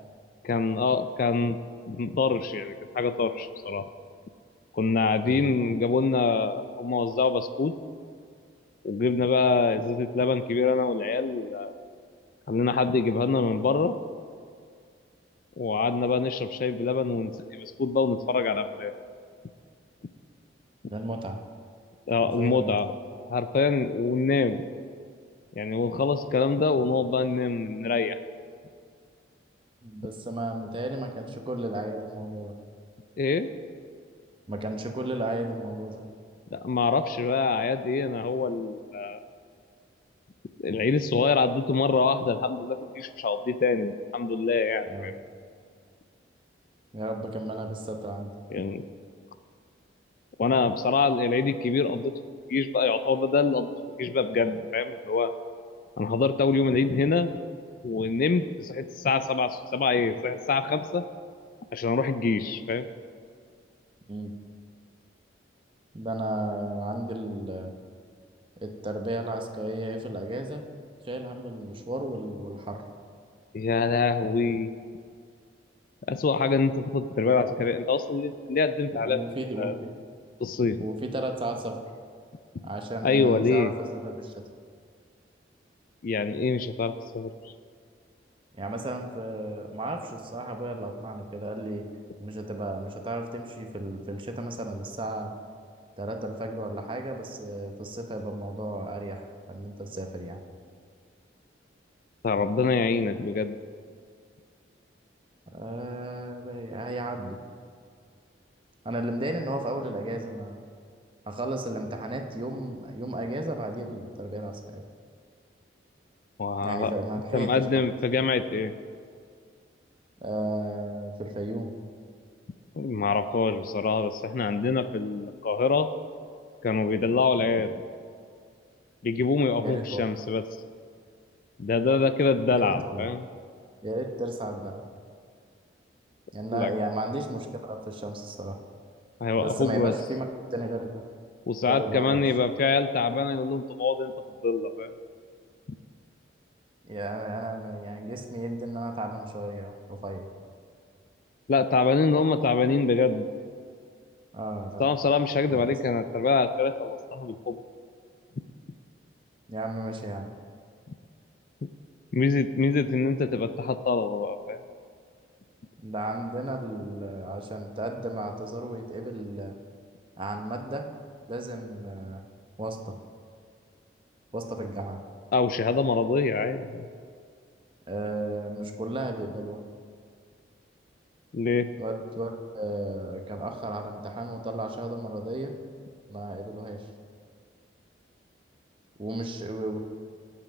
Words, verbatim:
كان اه كان طرش يعني، كانت حاجه طرش بصراحه. كنا قاعدين جابوا لنا، هم وزعوا بسكوت وجبنا بقى ازازه لبن كبيره انا والعيال، خلينا حد يجيبها لنا من بره، وقعدنا بقى نشرب شاي بلبن ونسقي بسكوت بقى ونتفرج على افلام. ده المتعة. اه المتعه حرفيا، وننام يعني، ونخلص الكلام ده ونقعد بقى ننام نريح. بس ما متهيألي ما كانش كل العائلة في الموضوع ده. ايه؟ ما كانش كل العائلة في الموضوع ده. لا ما اعرفش بقى اعياد ايه، انا هو ال- العيد الصغير عديته مره واحده الحمد لله، في الجيش مش هقضيه تاني الحمد لله يعني. يا يا رب كملها بالستر عندك. يعني وانا بصراحه العيد الكبير قضيته في الجيش بقى، يعتبر ده اللي قضيته في الجيش بقى بجد، فاهم اللي هو انا حضرت اول يوم العيد هنا ونمت، صحيت الساعه سبعة سبعة ايه، صحيت الساعه خمسة عشان اروح الجيش، فاهم. مم. ده أنا عندي ال- التربية العسكرية إيه في الأجازة، شايل هم المشوار وال- والحر. يا لهوي، اسوأ حاجه ان انت تاخد التربيه العسكريه، انت اصلا ليه ليه قدمت عليها في وفي وفي في الصيف؟ وفي تلات ساعات سفر عشان ايوه مش هعرف ليه؟ أسافر في الشتاء. يعني ايه مش هتعرف تسافر؟ يعني مثلا في معرفش الصراحة، أبويا اللي أقنعني كده، قال لي مش هتبقى مش هتعرف تمشي في ال- في الشتاء مثلا الساعة تلاتة الفجر ولا حاجة، بس في الصيف هيبقى الموضوع أريح إن أنت تسافر يعني. ربنا يعينك بجد. آه هيعدي. أنا اللي مضايقني إن هو في أول الأجازة، أنا هخلص الامتحانات يوم يوم أجازة بعديها التربية العسكرية، يعني ف- ما وانت لحقتش مقدم في خالص. جامعه ايه؟ آه في الفيوم. ما اعرفهاش بصراحه، بس احنا عندنا في القاهره كانوا بيدلعوا العيال، بيجيبوهم يا يوقفوهم في ريت والله. الشمس بس. ده ده ده كده يا ريت الدلع، والله. فاهم. يا ريت ترسع الدلع. يعني لا يعني ما لا، عنديش مشكلة في الشمس الصراحة، بس ما هيوقفوك يبقاش في بس. مكان تاني غير غير وساعات كمان العيش. يبقى في عيال تعبانه يقول لهم طب اقعد انت في الضله، فاهم. يعني أنا يعني جسمي يدي إن أنا تعبان شوية رفيع. لا تعبانين ان هم تعبانين بجد. اه بس انا بصراحه مش هكدب لا عليك، بس انا التربيه العسكريه خلصتها بالحب. يا عم ماشي يعني. ميزه ميزه ان انت تبقى اتحاد طلبه بقى، فاهم. ده عندنا ال... عشان تقدم اعتذار ويتقبل عن مادة لازم آه، واسطة واسطة في الجامعة. او شهاده مرضيه عادي. آه، مش كلها بيقبلوها. ليه؟ واد واد آه، كان أخر على الامتحان وطلع شهادة مرضية، ما قبلوهاش. ومش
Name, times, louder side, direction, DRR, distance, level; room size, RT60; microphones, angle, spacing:
voice 1, 0.4-1.6 1.9-3.9 4.7-7.8 8.8-11.7 12.5-14.0 15.6-19.0 22.1-22.9 23.3-24.6 25.6-28.2 33.2-33.5 36.5-39.2 40.6-45.1 48.5-48.8 50.4-52.1 52.5-53.7 54.0-55.4 56.0-57.4 57.8-61.1 61.7-62.9 73.5-74.7 76.1-79.2 79.6-79.7 80.4-80.8 83.0-83.7 86.0-87.3 102.2-103.6 116.4-116.9 117.3-118.7 122.8-125.9 126.6-127.8 129.0-130.4 131.6-133.3 136.5-136.7 139.2-139.9 141.5-144.1 144.4-144.9 151.5-153.3 154.8-157.6 162.1-164.6 175.3-176.9 181.3-181.7, left 4 dB, 50° left, 12 dB, 0.4 m, -25 dB
voice 2, 20.9-21.4 22.2-22.7 29.8-32.5 34.5-36.0 44.9-45.1 46.9-48.3 64.1-64.3 65.9-67.7 68.6-70.6 71.0-72.8 77.2-77.3 78.9-79.9 80.8-81.8 82.6-84.4 88.5-91.9 92.2-95.3 96.0-100.4 105.5-107.4 108.8-110.6 111.3-114.8 116.6-117.5 120.2-121.7 129.6-130.0 132.5-133.1 133.8-134.8 136.3-138.6 139.4-141.0 141.7-142.2 146.8-150.3 154.3-154.8 155.5-155.7 159.5-160.3 165.8-169.5 170.2-170.9 171.3-172.2 172.6-172.9 174.3-175.0 177.9-179.6 181.8-185.6 186.1-186.8 189.0-189.8, right 1 dB, 30° right, 5 dB, 0.8 m, -34 dB
16.5 x 5.7 x 5.2 m, 2.1 s
head